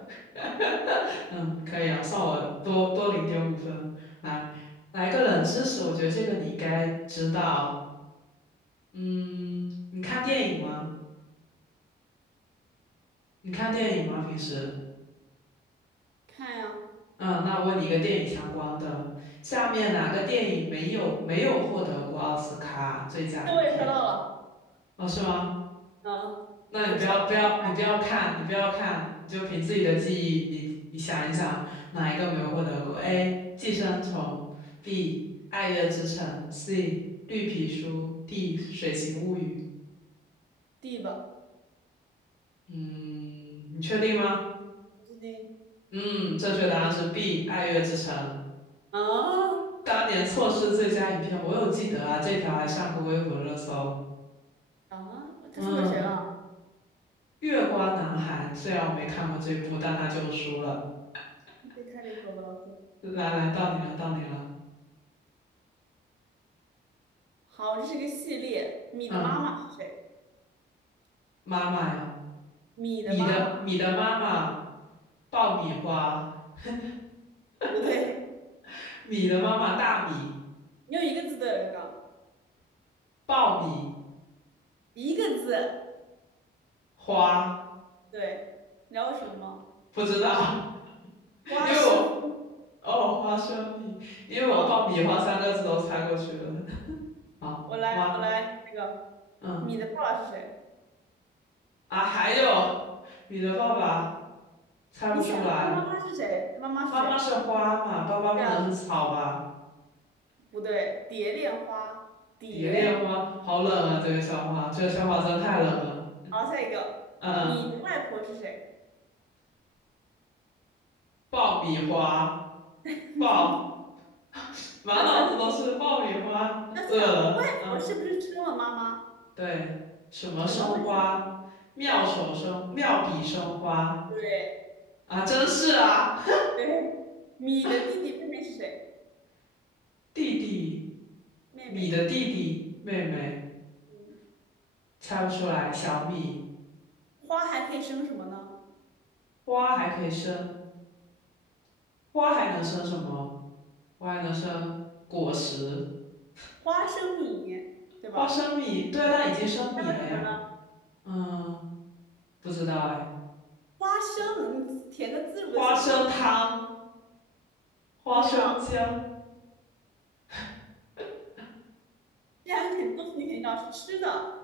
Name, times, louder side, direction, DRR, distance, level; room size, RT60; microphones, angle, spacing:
voice 1, 0.1-7.7 8.9-10.9 13.4-14.7 17.2-23.9 25.0-25.4 26.7-30.6 30.9-33.3 33.6-35.1 35.5-36.9 37.3-39.6 42.7-44.4 45.9-48.4 49.9-53.9 55.6-56.0 57.4-60.7 62.0-62.2 63.0-64.4 69.1-69.4 71.5-72.1 73.0-74.5 75.3-76.2 76.6-76.9 77.6-77.9 78.6-80.3 83.3-83.9 87.0-87.5 89.9-90.5 91.4-92.0 92.8-96.8 97.4-97.6 97.9-98.1 99.4-99.6 101.9-102.7 103.0-104.0 104.9-105.7 106.9-109.4 112.5-116.0 117.2-117.6 121.3-122.3 123.2-123.5 124.3-126.5 126.9-127.8 129.4-129.7 130.1-131.2 131.8-133.9 135.1-136.4 137.6-137.8 140.1-140.8 141.7-142.5 142.8-143.4 145.0-146.4 149.5-150.5 152.1-153.3 154.0-154.7 155.1-155.8 156.4-156.5 158.2-160.2 161.0-161.6 162.4-163.0 165.6-166.6 168.0-168.9 170.3-170.5, left 1 dB, 70° left, -6 dB, 1.0 m, -27 dB
voice 2, 16.3-16.8 23.5-24.3 26.0-26.4 26.8-27.2 27.6-27.7 40.8-41.2 45.1-45.5 48.9-49.6 54.9-56.2 61.8-62.7 67.5-69.5 69.8-69.9 72.8-73.6 77.7-78.1 80.9-81.9 85.0-85.8 88.1-88.4 88.9-89.6 91.5-92.1 94.5-94.9 97.7-98.9 99.6-100.5 105.1-107.1 108.4-108.6 110.5-112.0 112.4-113.0 116.3-116.9 117.4-118.6 122.8-123.6 124.9-125.3 126.7-129.0 130.5-131.0 131.9-132.1 134.1-134.5 136.6-136.9 137.4-138.7 141.5-141.9 143.9-144.1 147.2-148.5 156.6-157.6 158.0-158.3 159.8-160.4 163.8-166.1 168.1-168.5 172.5-174.2, right 3 dB, 70° right, 3 dB, 0.5 m, -31 dB
2.6 x 2.5 x 2.6 m, 1.1 s
cardioid pair, 100°, 18 cm